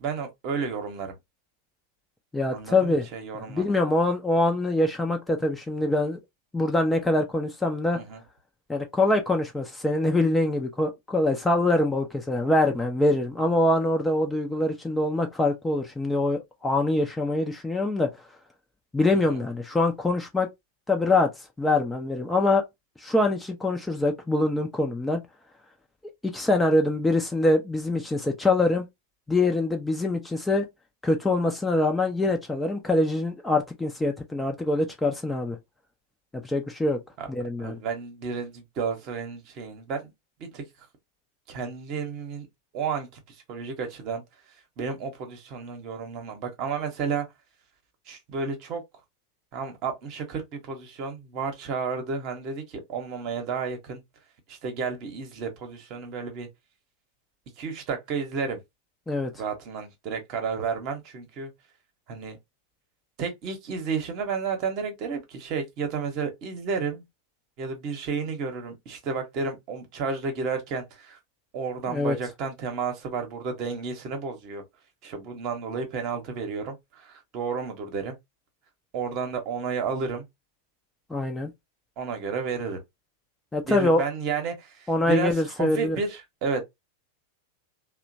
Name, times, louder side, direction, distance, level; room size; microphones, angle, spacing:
voice 1, 0.0-1.2 2.5-3.7 7.9-8.2 19.1-19.4 37.2-37.3 37.6-40.1 40.4-40.6 41.5-42.5 42.7-44.2 44.8-47.3 48.1-48.8 49.5-54.0 54.5-56.5 57.6-58.6 59.4-61.5 62.1-62.4 63.2-67.0 67.6-71.2 71.5-74.6 75.0-78.2 78.9-80.3 82.0-82.8 83.6-86.6, right 5 dB, 40° right, 0.9 m, -32 dB
voice 2, 2.3-3.1 3.5-6.2 6.5-8.0 8.7-18.1 18.9-20.5 20.9-21.3 21.6-22.6 23.0-25.2 26.2-28.9 29.3-30.7 31.0-35.6 36.4-37.0 37.3-37.8 59.1-59.3 71.9-72.2 81.1-81.5 83.5-84.0 84.9-86.0, left 2 dB, 10° left, 0.5 m, -24 dB
2.8 x 2.2 x 2.6 m
figure-of-eight pair, 90°, 0 cm